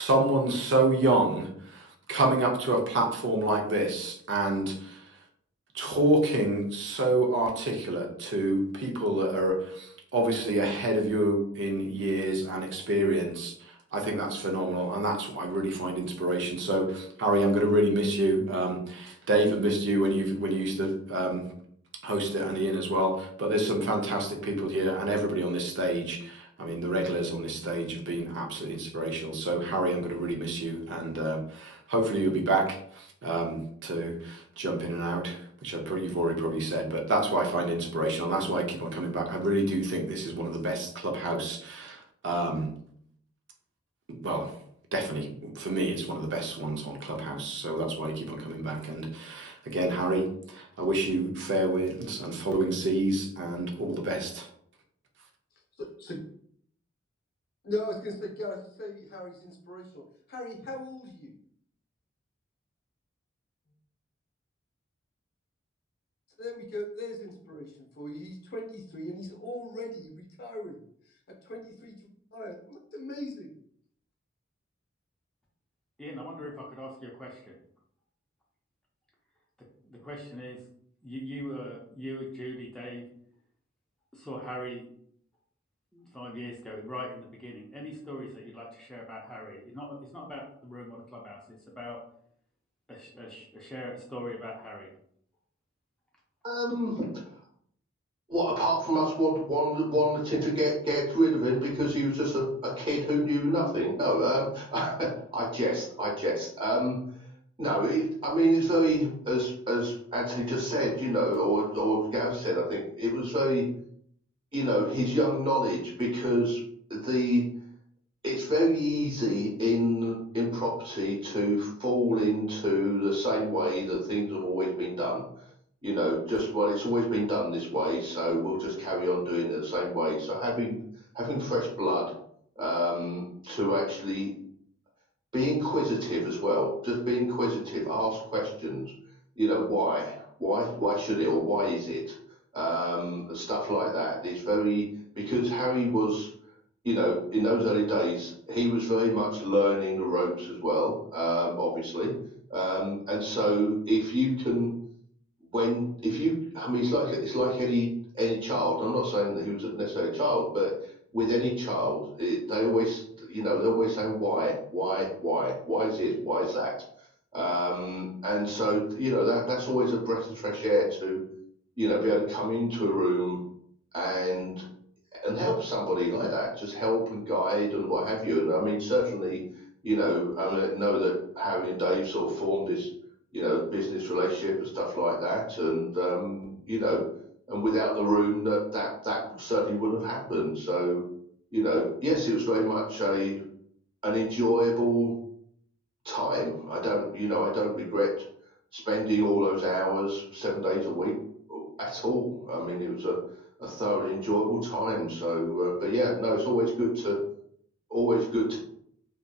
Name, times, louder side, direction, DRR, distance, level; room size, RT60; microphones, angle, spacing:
voice 1, 0.0-5.0 5.7-13.5 13.9-21.5 22.0-42.7 44.1-44.5 44.9-54.5, right 1 dB, 65° right, 2 dB, 0.5 m, -28 dB
voice 2, 55.8-56.2 57.6-61.3 66.4-70.8 71.5-71.9 72.3-73.5, left 1 dB, 55° left, 1 dB, 0.6 m, -38 dB
voice 3, 76.0-77.6 79.6-80.6 81.0-83.0 84.1-84.9 85.9-92.0 92.9-94.9, equal, 5° left, -4 dB, 0.4 m, -41 dB
voice 4, 96.4-97.0 98.3-107.0 107.6-113.7 114.5-116.6 116.9-117.4 118.2-125.2 125.8-130.8 131.1-132.1 132.6-134.3 135.3-138.8 139.4-142.1 142.5-144.8 145.2-146.3 146.8-152.1 152.5-154.7 155.5-157.9 158.1-160.7 161.1-166.7 167.3-171.2 171.8-173.4 173.9-174.6 175.2-179.4 179.8-182.9 183.3-187.0 187.5-191.0 191.5-193.4 194.0-195.1 196.0-198.1 198.7-201.2 201.5-203.1 203.6-207.2 207.9-208.6, equal, 25° right, -4 dB, 0.9 m, -27 dB
2.6 x 2.5 x 2.2 m, 0.64 s
head